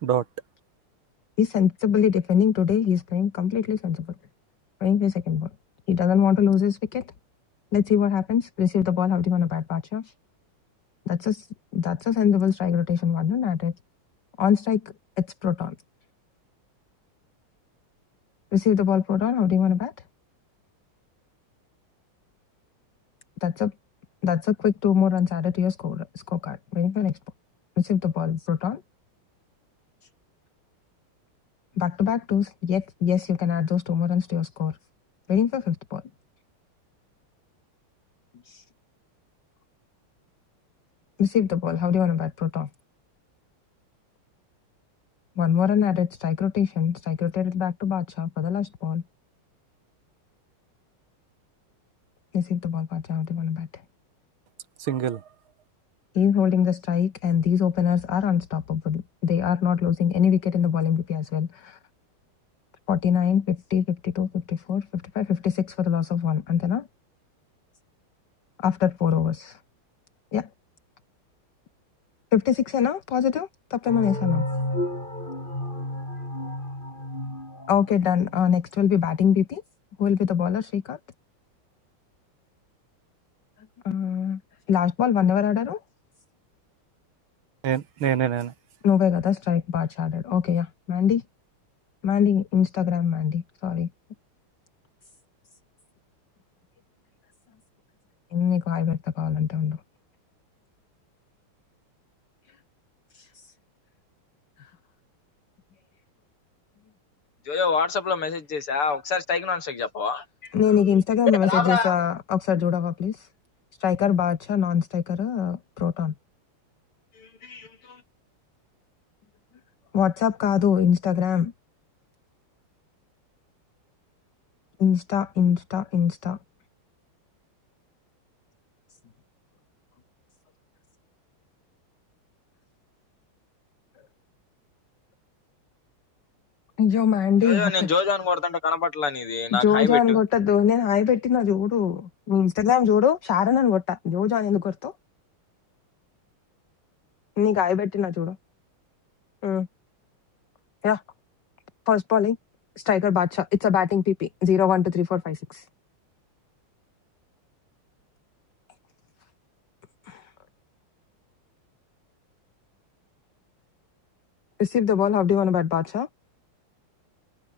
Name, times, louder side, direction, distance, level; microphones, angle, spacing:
voice 1, 1.4-4.1 4.8-5.5 5.9-7.0 7.7-10.1 11.1-11.5 11.7-13.7 14.4-15.8 18.5-19.9 23.4-23.7 24.2-27.2 27.8-28.8 31.8-34.8 35.3-36.0 38.5-38.6 41.2-42.7 45.4-49.0 52.3-53.7 56.1-61.8 62.9-66.9 68.6-69.6 70.3-70.5 72.3-74.4 77.7-79.6 80.0-81.0 83.9-84.4 84.7-85.8 88.8-91.2 92.0-93.9 98.3-99.8 103.1-103.3 110.5-113.3 113.8-116.1 119.9-121.5 124.8-126.4 136.8-137.9 139.5-144.9 147.4-148.4 149.4-149.7 150.8-151.0 151.9-152.4 152.8-155.7 160.1-160.2 164.6-166.1, left 8 dB, 55° left, 2.0 m, -23 dB
voice 2, 54.8-55.2 87.6-88.5, right 9 dB, 70° right, 2.3 m, -25 dB
sound 1, 73.9-78.4, left 1 dB, 20° left, 7.8 m, -31 dB
voice 3, 107.5-110.2 110.6-111.0 111.4-111.9 117.2-118.0 137.4-140.2, left 5 dB, 85° left, 4.4 m, -26 dB
omnidirectional pair, 2.4 m